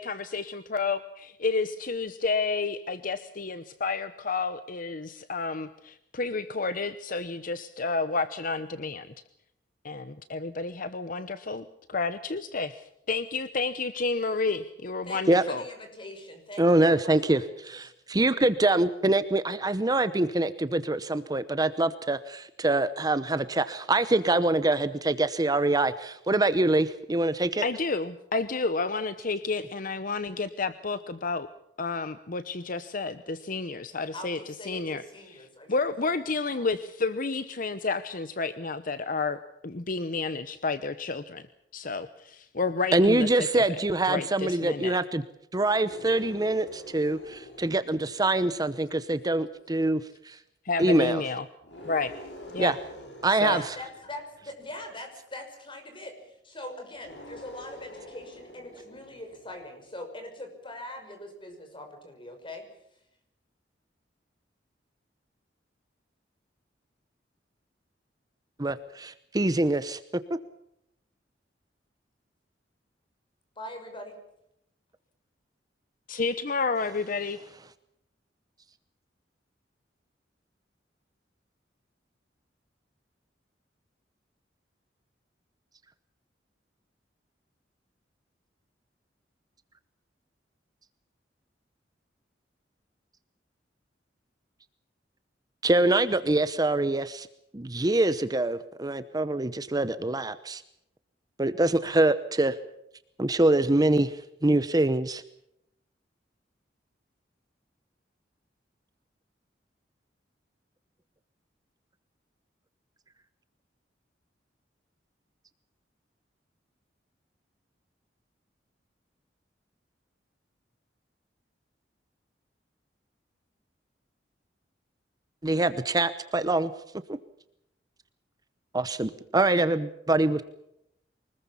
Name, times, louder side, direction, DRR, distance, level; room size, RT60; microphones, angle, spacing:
voice 1, 0.0-9.1 9.8-15.6 27.6-31.5 31.8-35.0 35.7-41.4 41.7-43.8 44.1-45.0 50.6-51.4 51.8-52.1 52.5-52.7 53.3-53.6 76.1-77.4, left 4 dB, 50° left, 12 dB, 0.9 m, -30 dB
voice 2, 15.0-17.9 34.1-35.8 36.6-36.7 53.4-62.7 73.6-74.2, left 1 dB, 30° left, 5 dB, 5.8 m, -42 dB
voice 3, 16.6-17.4 17.7-27.6 42.9-45.2 45.5-50.4 50.8-51.2 52.6-52.8 53.2-53.8 68.6-70.0 95.6-97.3 97.5-100.6 101.4-102.5 103.2-104.2 104.4-105.2 125.4-126.7 128.7-130.4, right 2 dB, 20° right, 12 dB, 0.8 m, -24 dB
sound 1, 45.7-49.3 51.6-54.7 56.9-59.7, equal, 75° left, 6.3 m, -47 dB
24.5 x 20.5 x 7.1 m, 0.78 s
head